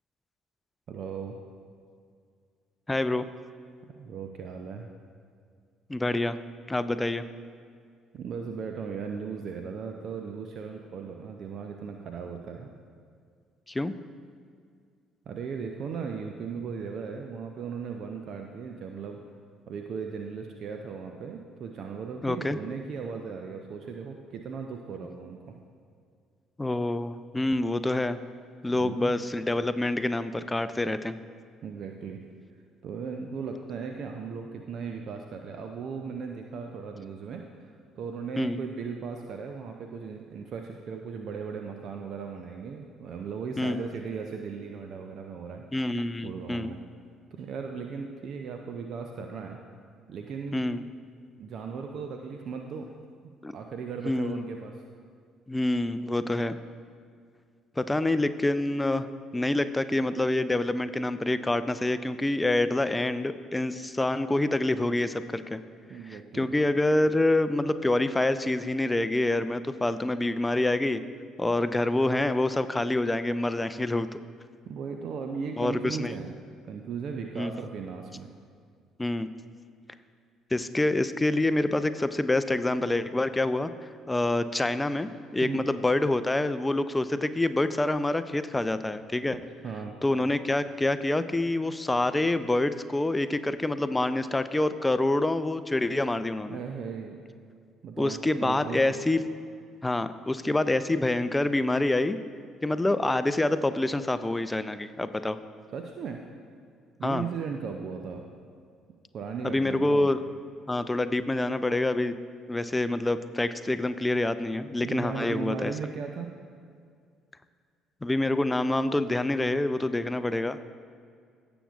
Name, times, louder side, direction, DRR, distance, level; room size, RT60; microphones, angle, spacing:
voice 1, 0.9-1.4 4.0-4.9 8.1-12.7 15.3-19.2 19.7-25.6 28.7-29.1 31.6-32.2 32.8-45.6 46.2-46.8 47.3-49.6 50.1-50.7 51.4-52.9 53.2-54.7 65.9-66.5 74.7-76.4 76.7-78.3 85.4-85.7 89.3-90.0 96.5-97.2 97.8-99.0 105.7-106.2 107.0-108.2 109.1-110.1 114.8-116.3, right 5 dB, 50° right, 4 dB, 0.5 m, -37 dB
voice 2, 2.9-3.3 5.9-6.4 6.7-7.3 13.7-13.9 22.2-22.6 26.6-28.2 28.6-31.2 38.4-38.6 43.6-43.8 45.7-46.7 50.5-50.8 53.4-53.5 54.0-54.4 55.5-56.6 57.8-59.1 59.3-65.6 66.1-71.0 71.4-74.2 75.6-76.1 77.3-77.5 79.0-79.3 80.5-83.7 84.1-89.4 90.0-96.6 98.0-99.2 99.8-102.2 102.6-105.4 107.0-107.2 109.4-110.2 110.7-112.1 112.5-115.7 118.0-120.6, left 2 dB, 15° left, 12 dB, 0.4 m, -26 dB
17.0 x 6.9 x 2.4 m, 2.1 s
figure-of-eight pair, 50°, 0 cm